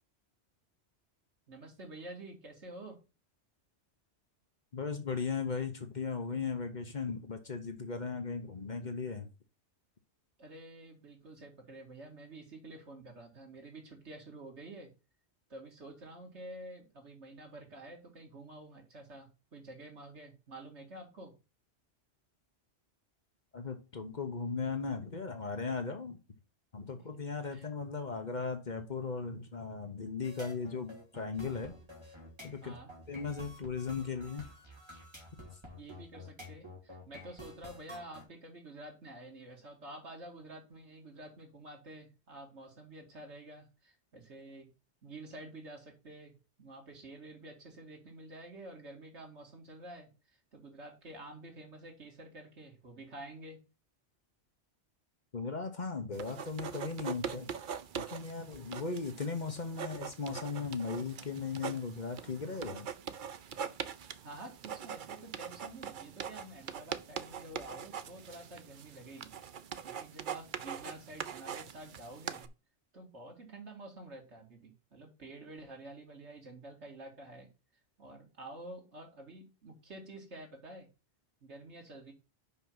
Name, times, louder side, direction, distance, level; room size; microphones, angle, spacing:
voice 1, 1.5-3.0 10.4-14.9 15.5-21.4 27.1-27.2 27.5-27.7 32.6-32.9 35.8-44.7 45.0-46.3 46.6-50.1 50.5-53.6 64.2-69.3 69.8-72.5 72.9-77.5 78.0-80.9 81.4-82.1, right 1 dB, 80° right, 2.5 m, -49 dB
voice 2, 4.7-9.3 23.5-26.2 26.7-31.7 32.4-32.8 33.1-34.4 55.3-57.5 57.9-62.9, left 5 dB, 45° left, 1.1 m, -37 dB
sound 1, 30.2-38.2, left 1 dB, 25° right, 2.6 m, -50 dB
sound 2, 56.1-72.5, right 7 dB, 55° right, 0.7 m, -43 dB
5.5 x 5.3 x 6.2 m
omnidirectional pair, 1.2 m